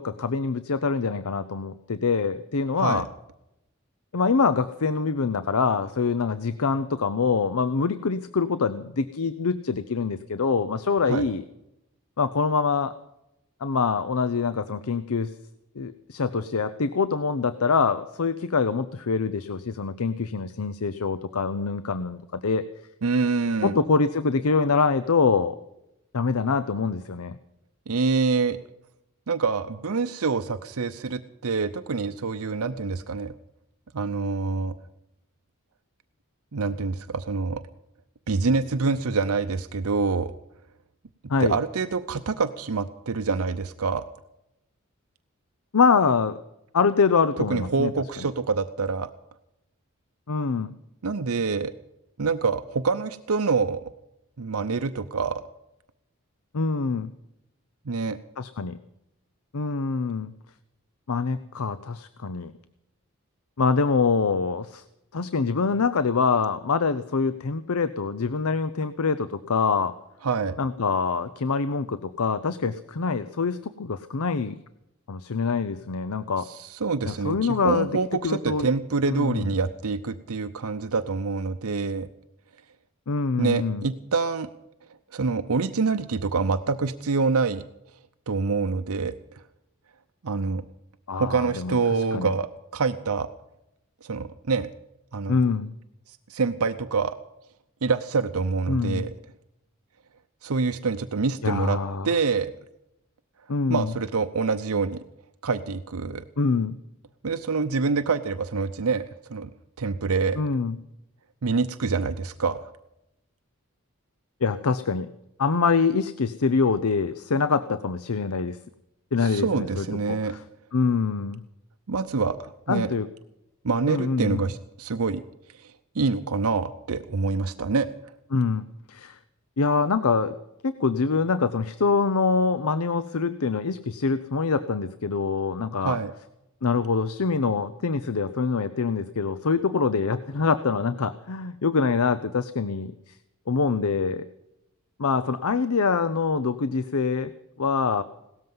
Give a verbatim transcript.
か壁にぶち当たるんじゃないかなと思ってて、っていうのは、はい。まあ、今は学生の身分だから、そういうなんか時間とかも、まあ、無理くり作ることはできるっちゃできるんですけど、まあ、将はい。来、まあ、このまま、あ、まあ、同じなんかその研究者としてやっていこうと思うんだったら、そういう機会がもっと増えるでしょうし、その研究費の申請書とか、うんぬんかんぬんとかで、うーもっとん。効率よくできるようにならないとダメだなと思うんですよね。ええ、なんか文章を作成するって、特にそういう、なんて言うんですかね、あの、なんて言うんですか、その、ビジネス文書じゃないですけど、で、あるはい。程度型が決まってるじゃないですか。まあ、ある程度あると特に思いますね、確報告かに。書とかだったら。うん。なんで、なんか他の人の真似るとか、うん。ね、確かに。うーん。真似か、確かに。まあ、でも、す確かに自分の中では、まだそういうテンプレート、自分なりのテンプレートとか、はい。なんか決まり文句とか、確かに少ない、そういうストックが少ないかもしれないですね。なんか、いや、そうですね。そういうの基本ができて報告書ってくると、テンプレ通りにうん、やっていくっていう感じだと思うので、うんうんうね、ん。一旦そのオリジナリティとかは全く必要ないと思うので、あの、他ああ、のでも確かに。人が書いた、そのね、あの、うん、先輩とかいらっしゃると思うのうん。で、そういう人にちょっと見せいてもらっや、て、うまあ、それん、と同じように書いていく。うん、で、その自分で書いてればそのうちね、そのテンプレうん。身につくじゃないですか。いや、確かに。あんまり意識してるようで、してなかったかもしれないです。してないですね、そうでそういうとこ。すね。うーん。まずはね、なんという真うんう似るっていうのがひんすごいいいのかなって思いましたね。うん。うん。いや、なんか、結構自分なんかその人の真似をするっていうのは意識してるつもりだったんですけど、なんか、はい。なるほど、趣味のテニスではそういうのをやってるんですけど、そういうところでやってなかったのはなんか良くないなって確かに思うんで、まあ、そのアイデアの独自性は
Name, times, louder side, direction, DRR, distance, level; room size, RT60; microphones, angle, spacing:
voice 1, 0.0-3.1 4.1-11.4 12.2-12.9 13.6-15.3 15.8-22.6 23.6-25.6 26.1-27.4 41.3-41.6 45.7-46.4 46.7-47.9 48.2-48.3 50.3-50.8 56.5-57.1 58.4-58.8 59.5-60.3 61.1-62.5 63.6-64.8 65.1-70.0 70.6-74.6 75.1-76.5 77.1-78.7 79.1-79.5 83.1-83.9 91.1-92.3 95.3-95.7 98.7-99.0 101.4-102.1 103.5-103.9 106.4-106.8 110.4-110.8 114.4-115.1 115.4-118.6 119.1-120.4 120.7-121.4 122.7-123.1 123.9-124.5 128.3-129.2 129.6-130.3 130.6-136.0 136.6-143.2 143.5-144.3 145.0-147.3 147.6-148.0, left 4 dB, 80° left, 13 dB, 0.6 m, -25 dB
voice 2, 23.0-23.8 27.9-28.6 29.3-33.3 33.9-34.7 36.5-37.6 38.3-40.3 41.4-44.0 47.5-49.1 51.0-51.7 52.2-53.8 54.4-55.4 57.9-58.2 70.2-70.6 76.4-82.1 83.4-84.5 85.1-87.7 88.3-89.1 90.2-90.6 91.2-93.3 94.0-94.7 95.1-95.4 96.1-97.2 97.8-99.1 100.4-101.8 102.0-102.5 103.7-105.0 105.4-106.2 107.2-109.0 109.3-109.5 109.8-110.4 111.4-112.7 119.2-120.3 121.9-122.9 123.6-125.2 125.5-127.9 135.8-136.1, right 4 dB, 80° right, 9 dB, 0.7 m, -26 dB
17.5 x 13.5 x 5.5 m, 0.86 s
head